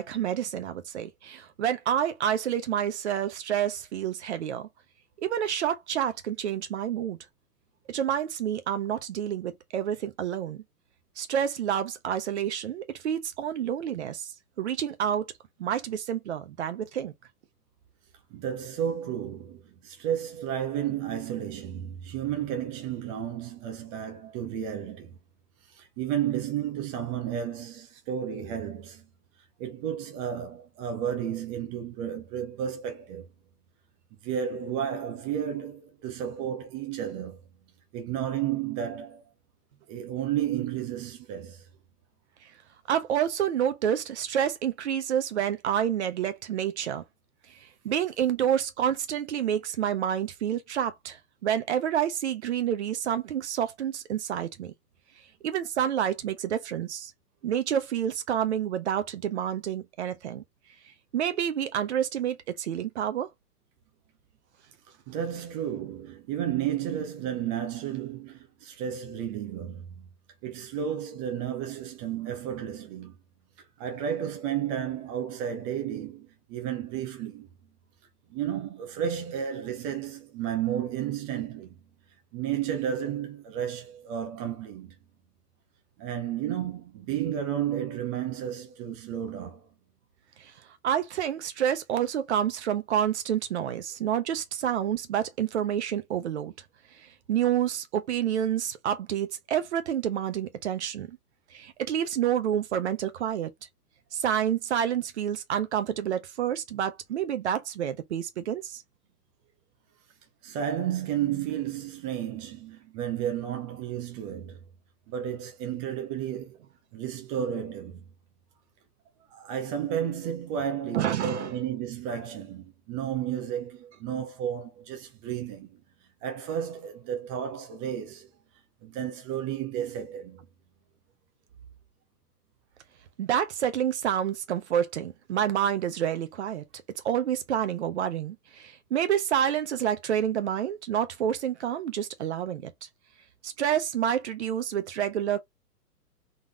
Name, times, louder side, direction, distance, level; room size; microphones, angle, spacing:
voice 1, 0.0-4.7 5.2-7.2 7.9-10.6 11.2-14.3 14.6-15.3 15.6-17.1 42.9-47.0 47.8-54.7 55.4-57.1 57.4-60.4 61.1-63.3 90.8-96.5 97.3-101.2 101.5-103.5 104.1-108.8 120.9-121.5 133.2-136.6 136.9-142.7 143.4-145.4, right 9 dB, 45° right, 1.2 m, -28 dB
voice 2, 18.3-25.2 25.6-29.1 29.6-33.3 34.2-37.4 37.9-39.2 39.9-41.7 65.1-70.1 70.4-73.2 73.8-77.5 78.3-81.8 82.3-85.0 86.0-89.7 110.4-114.6 115.1-116.6 116.9-118.0 119.3-125.8 126.2-128.3 128.8-130.4, right 9 dB, 20° right, 0.7 m, -32 dB
4.0 x 3.5 x 3.6 m
figure-of-eight pair, 120°, 47 cm